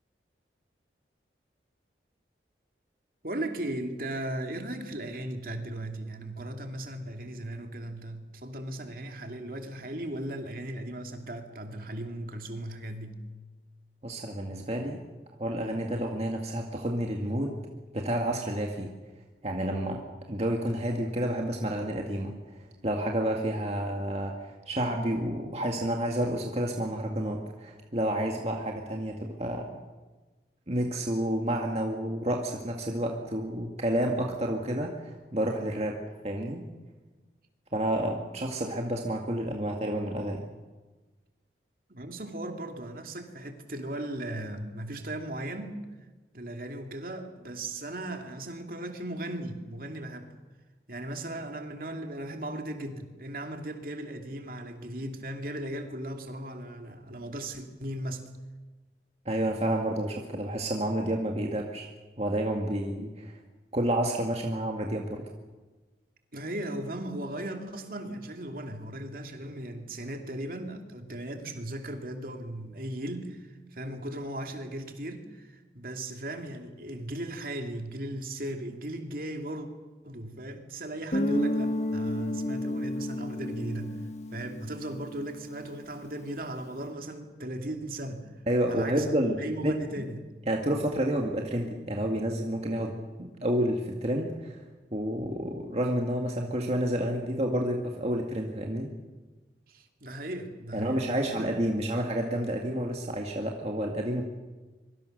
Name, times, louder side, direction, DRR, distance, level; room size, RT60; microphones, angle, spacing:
voice 1, 3.2-13.3 41.9-45.8 46.3-50.3 50.9-58.2 66.3-79.7 80.0-84.0 84.3-88.3 88.7-90.3 99.7-101.5, right 1 dB, 50° right, 4 dB, 2.6 m, -37 dB
voice 2, 14.0-15.0 15.4-17.6 17.9-18.9 19.4-20.0 20.3-29.7 30.7-36.0 36.2-36.6 37.7-40.4 59.3-61.9 62.2-63.4 63.7-65.2 88.5-90.0 90.5-94.6 94.9-98.9 100.7-104.2, right 1 dB, 35° right, 1 dB, 2.0 m, -30 dB
Guitar, 81.1-85.7, left 1 dB, 40° left, 1.5 m, -31 dB
25.5 x 23.5 x 6.6 m, 1.2 s
head